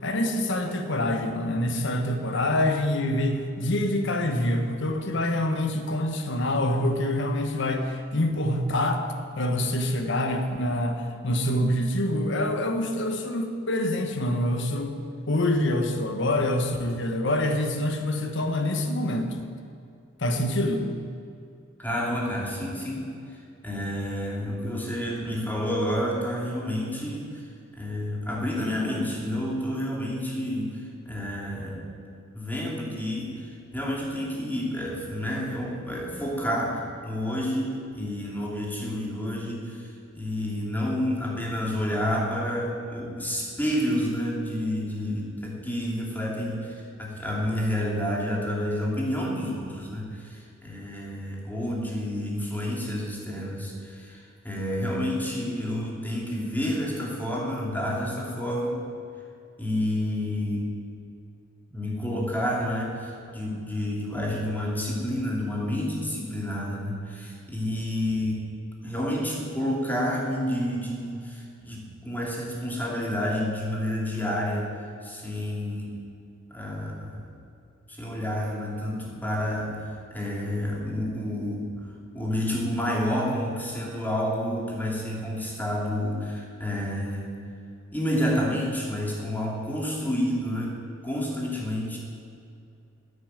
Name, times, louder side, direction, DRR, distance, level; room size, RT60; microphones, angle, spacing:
voice 1, 0.0-9.0 9.3-15.0 15.3-19.4 20.2-20.9, left 1 dB, 60° left, 5 dB, 1.3 m, -26 dB
voice 2, 21.8-23.1 23.6-27.4 27.7-31.8 32.3-33.4 33.7-39.8 40.1-46.7 47.0-58.8 59.6-60.8 61.7-68.4 68.8-74.7 75.0-75.9 76.5-77.2 77.9-81.7 82.1-87.3 87.9-90.8 91.0-92.0, left 1 dB, 10° left, -2 dB, 2.7 m, -29 dB
10.5 x 9.5 x 9.0 m, 2.5 s
head